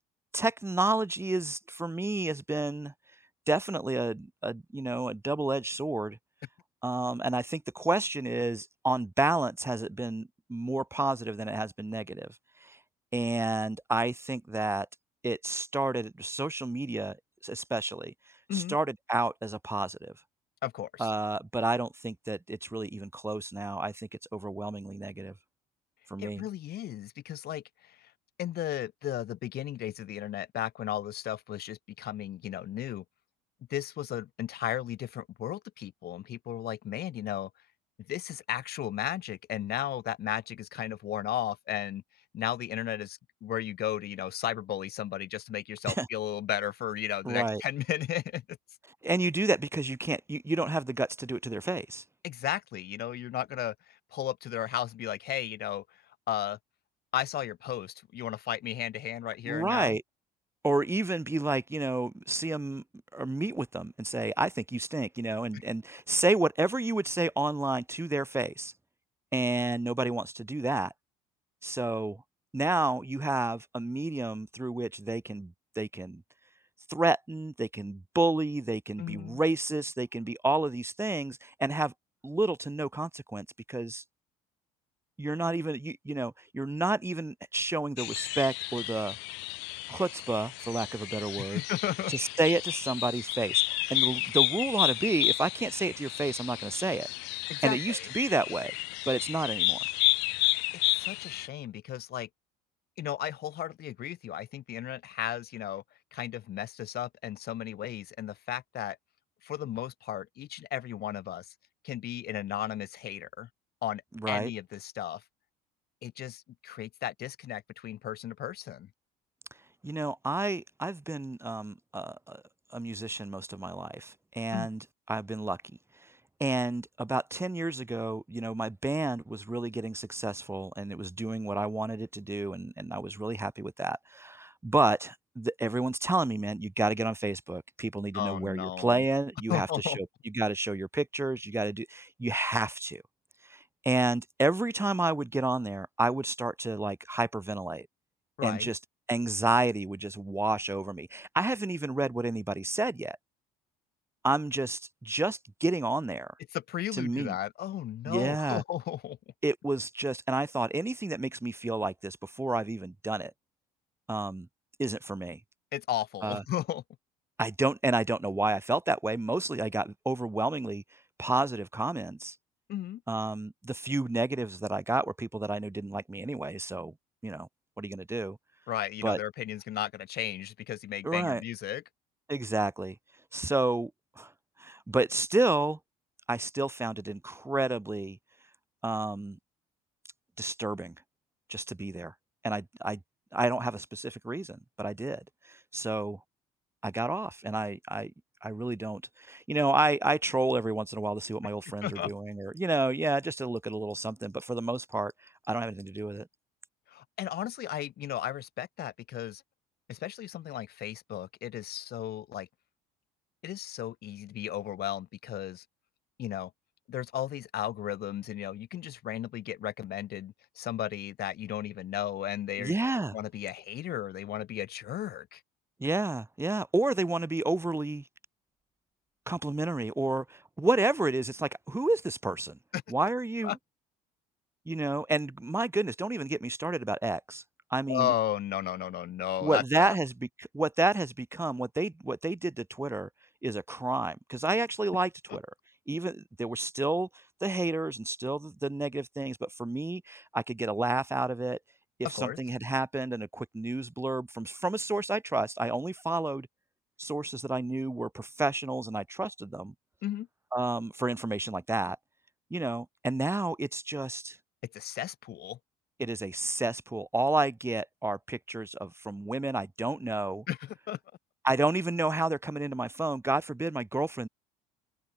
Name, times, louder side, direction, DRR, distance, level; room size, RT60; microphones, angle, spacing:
voice 1, 0.3-2.9 3.5-6.2 6.8-12.8 13.1-14.9 15.2-17.2 17.4-18.1 18.5-20.1 21.0-25.3 26.1-26.4 45.9-46.1 47.2-47.6 49.0-52.0 59.5-60.0 60.6-62.8 63.1-68.7 69.3-70.9 71.6-72.2 72.5-76.2 76.9-81.9 82.2-84.0 85.2-89.2 89.9-91.6 92.1-97.1 97.6-98.8 99.1-99.8 114.1-114.5 119.8-122.4 122.7-125.6 126.0-126.1 126.4-143.0 143.4-147.9 148.4-148.8 149.1-153.2 154.2-156.3 156.9-157.3 158.1-158.6 159.4-163.3 164.1-164.5 164.8-165.4 166.2-166.4 167.4-172.4 173.1-176.9 177.2-177.5 177.8-178.4 179.0-179.2 181.0-181.4 182.3-183.0 183.3-183.9 184.2-184.3 184.6-185.8 186.3-188.2 188.8-189.4 190.4-190.9 191.5-192.1 192.4-193.0 193.3-196.2 196.8-198.1 198.4-206.3 222.6-223.2 225.8-228.0 229.3-232.6 232.9-233.5 234.7-237.4 237.7-238.1 239.4-243.1 243.4-245.4 245.9-251.6 252.1-256.5 257.0-259.7 260.5-262.0 262.5-264.4 266.0-270.4 271.4-274.3, right 2 dB, 15° right, 2.8 m, -30 dB
voice 2, 20.6-21.1 26.2-28.0 28.4-33.0 33.7-37.5 38.1-42.0 42.3-48.6 52.2-55.8 56.3-56.6 57.1-60.0 65.5-65.6 79.0-79.4 91.4-92.1 97.5-98.1 100.8-102.3 103.0-105.8 106.1-109.0 109.4-111.5 111.8-113.5 113.8-115.2 116.0-118.9 124.5-124.7 138.1-139.0 139.5-140.0 148.4-148.7 156.5-159.2 165.7-166.8 172.7-173.0 178.7-181.8 201.8-202.1 206.9-209.4 209.9-212.5 213.4-215.6 216.2-216.5 216.9-222.8 223.1-225.4 232.7-232.8 233.4-233.6 237.9-239.9 252.1-252.4 260.0-260.3 264.7-265.6 270.5-271.0, left 12 dB, 55° left, 3.4 m, -34 dB
may dawn in the forest, 88.0-101.5, left 31 dB, 70° left, 0.6 m, -31 dB
open air
hypercardioid pair, 70°, 19 cm